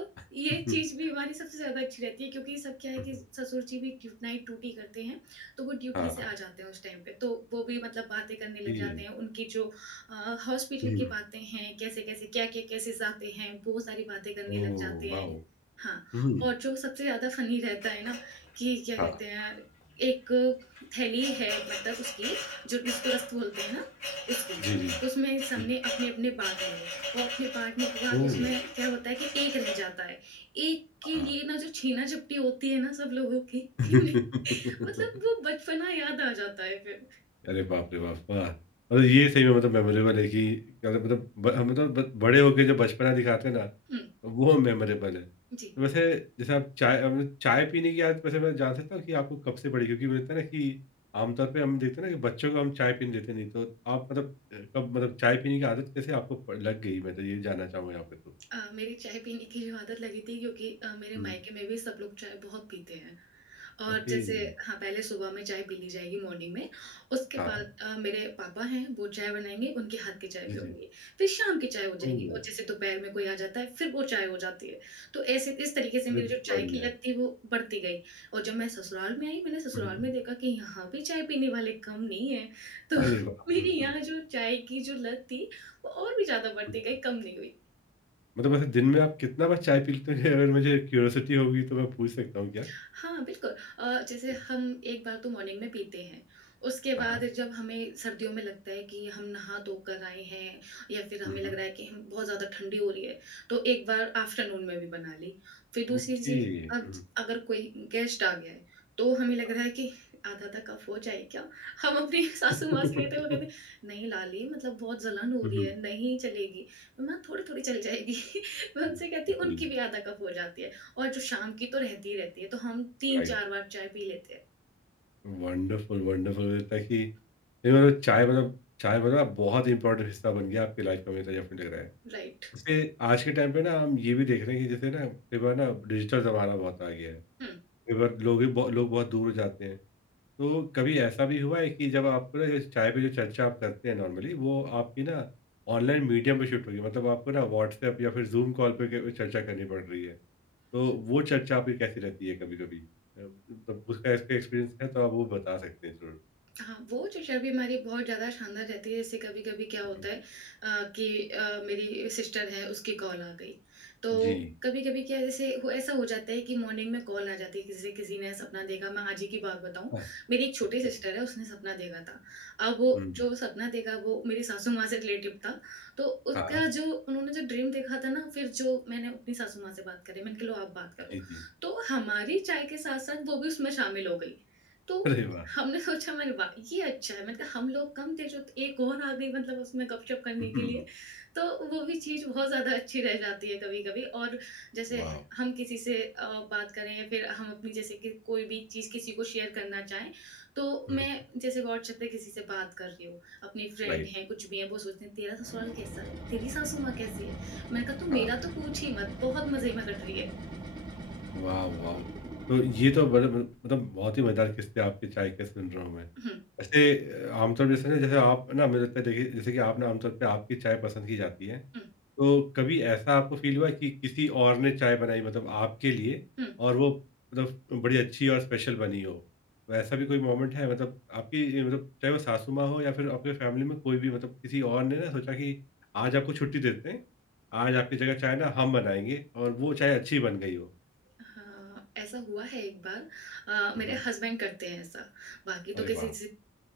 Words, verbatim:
ये हुँ, चीज़ भी हमारी सबसे ज़्यादा अच्छी रहती है, क्योंकि सब क्या है कि हुँ। ससुर जी भी ड्यू नाइट ड्यूटी करते हैं, तो वो ड्यूटी हाँ, से आ हाँ। जाते हैं उस टाइम पे। तो वो भी मतलब बातें करने लग जाते जी। हैं। उनकी जो अ, हॉस्पिटल की हुँ। बातें हैं, कैसे-कैसे, क्या-क्या केसेज़ आते हैं, वो सारी बातें करने लग ओह, जाते हैं। वाओ! हाँ, हुँ, और जो सबसे ज़्यादा फ़नी रहता है ना कि क्या हाँ, कहते हैं, एक थैली है मतलब उसकी, जो जिसको रस्त बोलते हैं ना, उसकी। जी, जी। उसमें हुँ, सबने अपने-अपने बाँट लिए, और अपने बाँटने के बाद ओह! उसमें क्या होता है कि एक रह जाता है। एक के हाँ। लिए ना जो छीना-झपटी होती है ना सब लोगों की, कि नहीं, मतलब वो बचपना याद आ जाता है फिर। अरे बाप रे बाप! वाह! मतलब ये सही में मतलब मेमोरेबल है कि क्या मतलब ब मतलब ब बड़े होके जो बचपना दिखाते हैं ना, हुँ, वो मेमोरेबल है। जी। तो वैसे जैसे आप चाय अ, चाय पीने की आदत वैसे मैं जान सकता हूँ कि आपको कब से पड़ी? क्योंकि मुझे लगता है ना कि आमतौर पे हम देखते हैं ना कि बच्चों को हम चाय पीने देते नहीं, तो आप मतलब अ, कब मतलब चाय पीने की आदत कैसे आपको प लग गई? मैं तो ये जानना चाहूँगा यहाँ पे तो? अ, मेरी चाय पीने की जो आदत लगी थी, क्योंकि अ, मेरे हुँ, मायके में भी सब लोग चाय बहुत पीते हैं। और ओके। जैसे हाँ, पहले सुबह में चाय पी ली जाएगी मॉर्निंग में, उसके हाँ। बाद अ, मेरे पापा हैं, वो चाय बनाएँगे, उनके हाथ की चाय जी, जी। पीऊँगी। फिर शाम की चाय हो जाएगी, और ओह! जैसे दोपहर में कोई आ जाता है, फिर वो चाय हो जाती है। तो ऐसे इस तरीके से अरे मेरी जो चाय की बढ़िया। लत थी, वो बढ़ती गई। और जब मैं ससुराल में आई, मैंने ससुराल में हुँ। देखा कि यहाँ भी चाय पीने वाले कम नहीं हैं। तो अरे वाह! हुँ, मेरी हुँ, यहाँ जो चाय की जो लत थी, वो और भी ज़्यादा हुँ। बढ़ती गई, कम नहीं हुई। मतलब वैसे दिन में आप कितना बार चाय पीते हैं? अगर मुझे क्यूरियोसिटी होगी तो मैं पूछ सकता हूँ क्या? हाँ, बिल्कुल। अ, जैसे हम एक बार तो मॉर्निंग में पीते हैं। उसके हाँ, हाँ। बाद जब हमें सर्दियों में लगता है कि हम नहा धो कर आए हैं, या फिर हुँ, हमें लग हुँ। रहा है कि हम बहुत ज़्यादा ठंडी हो रही है, तो एक बार आफ्टरनून में भी बना ली। फिर दूसरी ओके। चीज़, अब हुँ। अगर कोई गेस्ट आ गया है, तो हमें लग रहा है कि आधा-आधा कप हो जाए क्या? हम अपनी सासू माँ से कहते हैं, वो कहते हैं, "नहीं लाली, मतलब बहुत जलन हो हुँ, रही हुँ। है, नहीं चलेगी।" "माँ थोड़ी-थोड़ी चल जाएगी।" मैं उनसे कहती हूँ, उनकी जी, भी आधा कप हो जाती है। और जो शाम की तो रहती ही रहती है, तो हम राइट। तीन चार बार चाय पी लेते हैं। वंडरफुल, वंडरफुल मुझे लगता है कि ये मतलब चाय मतलब चाय मतलब बहुत इम्पोर्टेंट हिस्सा बन गया आपकी लाइफ का, मुझे तो डेफ़िनेटली लग रहा है। राइट। जैसे आज के टाइम पे ना हम ये भी देख रहे हैं कि जैसे ना कई बार ना डिजिटल ज़माना बहुत आ गया है। हुँ, कई बार लोग भी बहु लोग बहुत दूर हो जाते हैं। तो कभी ऐसा भी हुआ है कि जब आपको ना ये चाय पे जो चर्चा आप करते हैं नॉर्मली, वो आपकी ना ऑनलाइन मीडियम पे शिफ्ट हो गई, मतलब आपको ना व्हाट्सएप या फिर ज़ूम कॉल पे क चर्चा करनी पड़ रही है। तो वो चर्चा आपकी कैसी रहती है कभी-कभी? अ, मतलब उसका इसका एक्सपीरियंस है तो आप वो बता सकते हैं ज़रूर। हाँ, वो चर्चा भी हमारी बहुत ज़्यादा शानदार रहती है। जैसे कभी-कभी क्या हुँ, होता है अ, कि अ, मेरी सिस्टर है, उसकी कॉल आ गई। तो जी। कभी-कभी क्या है, जैसे हो ऐसा हो जाता है कि मॉर्निंग में कॉल आ जाती है, किसी किसी ने सपना देखा। मैं आज ही की बात बताऊँ, हाँ, मेरी एक छोटी ओके। सिस्टर है, उसने सपना देखा था। अब वो हुँ, जो सपना देखा, वो मेरी सासू माँ से रिलेटिव था। तो हाँ। उसका जो उन्होंने जो ड्रीम देखा था ना, फिर जो मैंने अपनी सासू माँ से बात करी, मैंने कहा लो आप बात करो। जी, जी। तो हमारी चाय के साथ-साथ वो भी उसमें शामिल हो गई। तो अरे वाह! हमने सोचा, मैंने वाह! ये अच्छा है। मैंने कहा हम लोग कम थे, जो एक और आ गई मतलब उसमें गपशप करने के लिए। हुँ, तो वो भी चीज़ बहुत ज़्यादा अच्छी रह जाती है कभी-कभी। और जैसे वाओ! हम किसी से अ, बात करें, या फिर हम अपनी जैसे कि कोई भी चीज़ किसी को शेयर करना चाहें, तो हुँ, मैं जैसे व्हाट्सएप पे किसी से बात कर रही हूँ, अपनी फ्रेंड राइट। है, कुछ भी है, वो सोचते हैं तेरा ससुराल कैसा है? तेरी सासू माँ कैसी है? मैंने कहा तू हाँ। मेरा तो पूछ ही मत, बहुत मज़े में कट रही है। वाह, वाह! तो ये तो बड़े म मतलब बहुत ही मज़ेदार किस्से आपके चाय के सुन रहा हूँ मैं। हुँ, वैसे अ, आमतौर पे जैसे ना जैसे आप ना मुझे लगता है देखिए जैसे कि आप ना आमतौर पे आपकी चाय पसंद की जाती है। हुँ, तो कभी ऐसा आपको फ़ील हुआ है कि किसी और ने चाय बनाई मतलब आपके लिए हुँ। और वो मतलब बड़ी अच्छी और स्पेशल बनी हो? तो ऐसा भी कोई मोमेंट है मतलब आपकी मतलब चाहे वो सासू माँ हो या फिर आपके फैमिली में कोई भी मतलब किसी और ने ना सोचा कि आज आपको छुट्टी देते हैं, आज आपकी जगह चाय ना हम बनाएँगे और वो चाय अच्छी बन गई हो? हाँ, ऐसा हुआ है एक बार। अ, मेरे हाँ। हस्बैंड करते हैं ऐसा, बाकी तो अरे किसी वाह! से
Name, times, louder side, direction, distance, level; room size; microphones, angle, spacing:
voice 1, 0.0-15.3 15.8-19.5 20.0-20.6 20.9-23.9 24.3-24.6 25.0-34.2 34.4-37.2 43.9-44.1 45.5-45.7 58.5-63.1 63.4-83.2 83.5-87.5 92.6-106.9 107.2-108.6 109.0-124.4 132.0-132.5 137.4-137.6 156.6-184.3 184.9-185.1 185.5-210.3 216.2-216.4 221.7-221.9 226.4-226.5 241.2-246.3, right 3 dB, 65° right, 0.6 m, -34 dB
voice 2, 8.7-9.0 10.8-11.1 14.5-15.4 16.1-16.5 19.0-19.2 24.6-25.0 28.1-28.5 31.1-31.3 33.8-34.1 37.4-38.5 38.9-43.7 44.2-45.2 45.8-50.8 51.1-58.0 61.2-61.3 64.1-64.5 67.4-67.5 70.5-70.7 72.0-72.4 76.1-76.8 79.7-79.9 83.0-83.2 88.4-92.7 101.2-101.5 105.9-106.0 106.3-107.0 113.3-113.4 115.4-115.7 119.4-119.6 123.1-123.3 125.2-127.1 127.6-128.5 128.8-131.9 132.7-137.2 137.9-139.8 140.4-145.3 145.7-150.1 150.7-152.8 153.2-156.2 164.2-164.5 169.9-170.1 173.0-173.1 176.3-176.6 181.1-181.4 185.0-185.4 190.4-190.8 194.9-195.2 200.9-201.0 203.8-204.0 208.1-208.3 211.3-212.0 212.5-216.0 216.7-221.6 222.2-226.2 226.6-226.9 227.3-229.2 229.7-235.6 235.9-237.0 237.5-240.7 243.9-244.0 245.7-246.1, left 4 dB, 75° left, 0.4 m, -27 dB
sound 1, 17.8-18.7 19.4-19.5 19.8-19.9 20.6-29.9, left 2 dB, 35° left, 0.6 m, -37 dB
sound 2, 205.4-213.4, right 2 dB, 20° right, 0.3 m, -41 dB
2.7 x 2.1 x 2.2 m
head